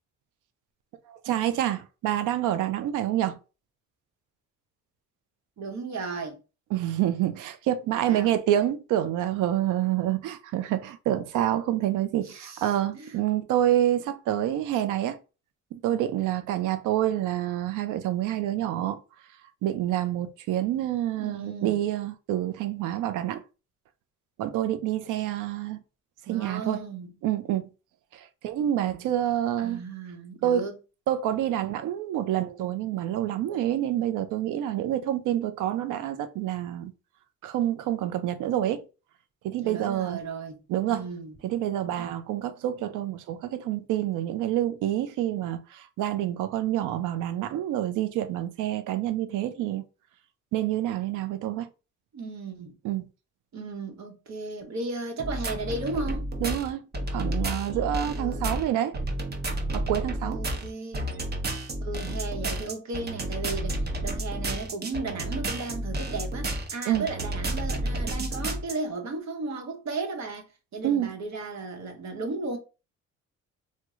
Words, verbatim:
Trái chà, bà đang ở Đà Nẵng phải không nhở? Đúng rồi. Khiếp mãi mới Sao? nghe tiếng tưởng là tưởng sao không thấy nói gì. Ờ, ừm, tôi sắp tới hè này á, tôi định là cả nhà tôi là hai vợ chồng với hai đứa nhỏ định làm một chuyến ờ, Ừ, đi ờ, từ Thanh Hóa vào Đà Nẵng. Bọn tôi định đi xe ờ, xe nhà thôi. ngon. Ừ, ừ. Thế nhưng mà chưa À, tôi được. tôi có đi Đà Nẵng một lần rồi nhưng mà lâu lắm rồi ấy, nên bây giờ tôi nghĩ là những cái thông tin tôi có nó đã rất là không không còn cập nhật nữa rồi ấy. Thế thì bây Lỡ giờ lời rồi. đúng rồi. Ừ. Thế thì bây giờ bà cung cấp giúp cho tôi một số các cái thông tin rồi những cái lưu ý khi mà gia đình có con nhỏ vào Đà Nẵng rồi di chuyển bằng xe cá nhân như thế thì nên như nào như nào với tôi với. Ừ. Ừ, Ừ. Ok. Đi ờ, chắc là hè này đi đúng không? đúng rồi. Khoảng ờ, giữa tháng sáu gì đấy hoặc cuối tháng sáu. Ok. Ừ, hè vậy thì ok nè, tại vì đợt hè này nó cũng Đà Nẵng nó cũng đang thời tiết đẹp á. Ừ, À với lại Đà Nẵng đang, đang có cái lễ hội bắn pháo hoa quốc tế đó bà. Gia ừ. đình bà đi ra là là, là đúng luôn.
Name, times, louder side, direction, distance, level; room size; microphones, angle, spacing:
voice 1, 1.1-3.4 6.7-15.2 15.7-19.0 19.6-23.4 24.4-25.8 26.3-26.8 27.2-27.7 28.1-29.8 30.4-30.7 31.1-36.9 37.4-38.8 39.4-40.2 40.7-41.0 41.4-49.8 50.5-51.7 52.8-53.0 56.4-59.0 59.7-60.4 66.9-67.0 70.8-71.1, right 12 dB, 85° right, 0.5 m, -27 dB
voice 2, 5.6-6.4 8.1-8.3 12.2-13.2 21.2-21.8 26.3-27.1 29.6-30.7 39.6-40.6 40.9-41.4 52.1-52.7 53.5-56.3 58.2-58.6 60.2-61.1 61.8-70.4 70.7-72.6, right 3 dB, 65° right, 0.9 m, -35 dB
sound 1, 55.2-68.7, right 1 dB, 35° right, 0.8 m, -31 dB
3.0 x 2.1 x 3.5 m
cardioid pair, 90°, 30 cm